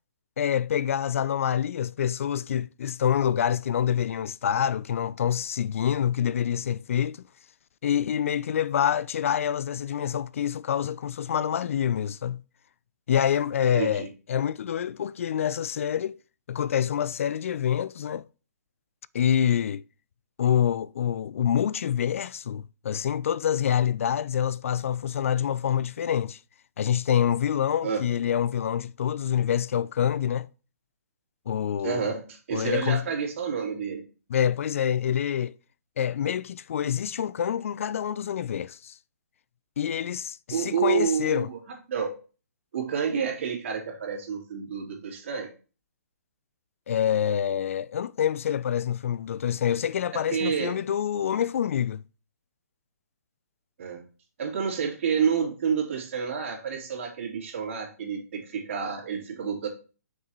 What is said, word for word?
é, pegar as anomalias, pessoas que estão em lugares que não deveriam estar, ou que não estão seguindo o que deveria ser feito, e, e meio que levar, tirar elas dessa dimensão, porque isso causa como se fosse uma anomalia mesmo, sabe? E aí é, é, Entendi. é muito doido porque nessa série acontece uma série de eventos, né? E o, o, o multiverso, assim, todas as realidades, elas passam a funcionar de uma forma diferente. A gente tem um vilão, que Ah, ele é um vilão de todos os universos, que é o Kang, né? O, aham. o, Esse ele aí é eu como, já peguei só o nome dele. é, pois é, ele é meio que, tipo, existe um Kang em cada um dos universos. E eles se conheceram. O, o... Rapidão. O Kang é aquele cara que aparece no filme do Doutor Estranho? É, eu não lembro se ele aparece no filme do Doutor Estranho. Eu sei que ele É aparece no filme porque... do Homem-Formiga. É. É porque eu não sei, porque no filme do Doutor Estranho lá, apareceu lá aquele bichão lá, que ele tem que ficar... Ele fica lutando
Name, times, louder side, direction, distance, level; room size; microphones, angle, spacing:
voice 1, 0.4-7.2 7.8-12.4 13.1-16.2 16.5-18.2 19.1-19.8 20.4-26.4 26.8-30.5 31.5-32.1 32.5-33.0 34.3-35.5 36.0-39.0 39.8-41.5 46.9-52.0, left 9 dB, 55° left, 0.3 m, -26 dB
voice 2, 13.7-14.1 27.8-28.0 31.8-34.0 40.5-41.6 41.9-42.1 42.7-45.5 50.3-50.7 53.8-54.0 54.4-59.7, right 7 dB, 50° right, 2.8 m, -29 dB
6.2 x 4.8 x 4.6 m
hypercardioid pair, 160°, 9 cm